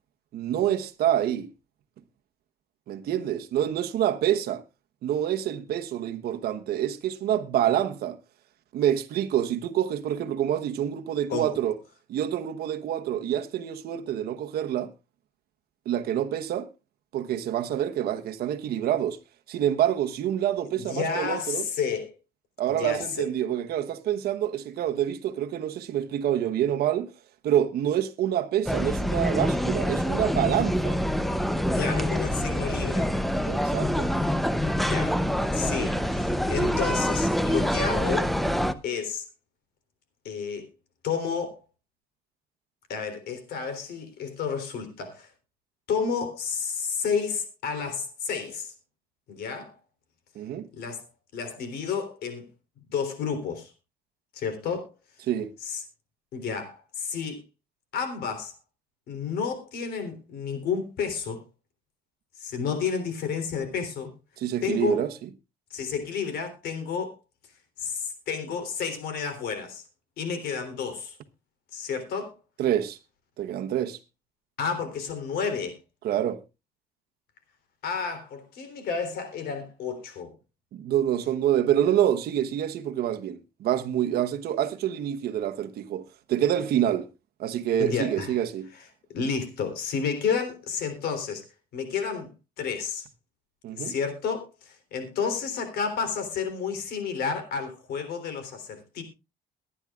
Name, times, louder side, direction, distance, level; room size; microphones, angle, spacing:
voice 1, 0.3-1.5 2.9-4.6 5.0-8.2 8.7-11.8 12.1-14.9 15.8-16.7 17.1-19.2 19.5-21.6 22.6-27.1 27.4-31.0 33.5-34.1 50.3-50.7 55.3-55.5 64.4-65.1 72.6-73.0 73.4-74.0 76.0-76.4 80.7-86.0 86.3-87.1 87.4-88.7 93.6-93.9, right 10 dB, 65° right, 1.1 m, -27 dB
voice 2, 20.6-22.2 22.7-23.3 31.7-33.1 34.8-35.2 35.5-38.3 38.8-39.2 40.2-40.7 41.0-41.6 42.9-45.3 45.9-48.7 49.3-49.7 50.7-51.0 51.3-52.5 52.9-53.7 54.3-54.9 55.6-55.8 56.3-57.4 57.9-58.5 59.1-61.4 62.4-64.1 64.6-65.1 65.7-67.2 67.8-69.8 70.2-71.2 71.7-72.3 74.6-75.8 77.8-80.3 87.8-88.3 88.7-88.9 89.1-91.4 91.7-92.3 92.6-93.1 93.8-99.0, left 6 dB, 70° left, 3.6 m, -31 dB
sound 1, 28.6-38.7, equal, ahead, 0.7 m, -26 dB
22.5 x 9.9 x 2.5 m
cardioid pair, 110°, 17 cm